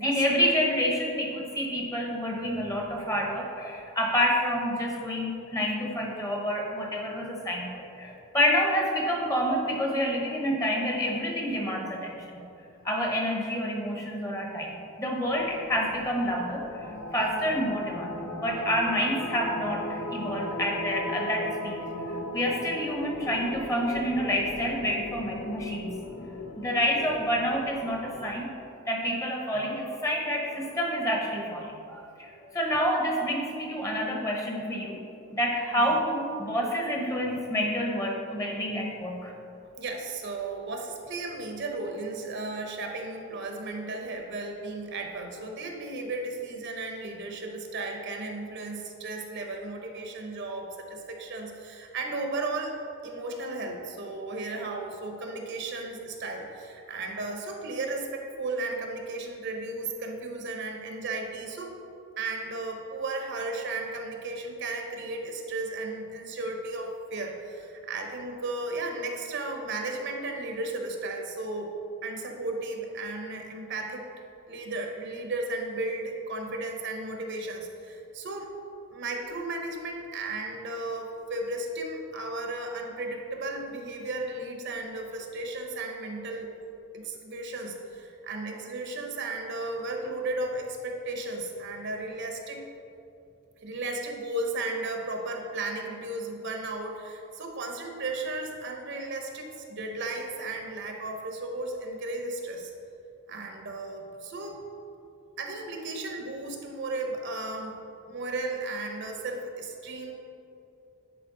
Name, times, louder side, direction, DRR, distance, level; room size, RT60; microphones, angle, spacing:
voice 1, 0.0-12.4 12.8-14.7 15.0-21.8 22.3-26.0 26.6-28.5 28.9-35.0 35.3-39.3, equal, 15° left, 0 dB, 0.9 m, -28 dB
sound 1, 15.3-28.4, left 1 dB, 75° left, 0.8 m, -37 dB
voice 2, 39.8-52.8 53.0-61.7 62.2-71.7 72.0-74.0 74.5-78.5 78.9-86.5 86.9-92.6 93.6-102.7 103.3-104.6 105.4-107.8 108.1-110.1, right 2 dB, 50° right, 3 dB, 0.8 m, -35 dB
10.5 x 4.4 x 3.8 m, 2.7 s
head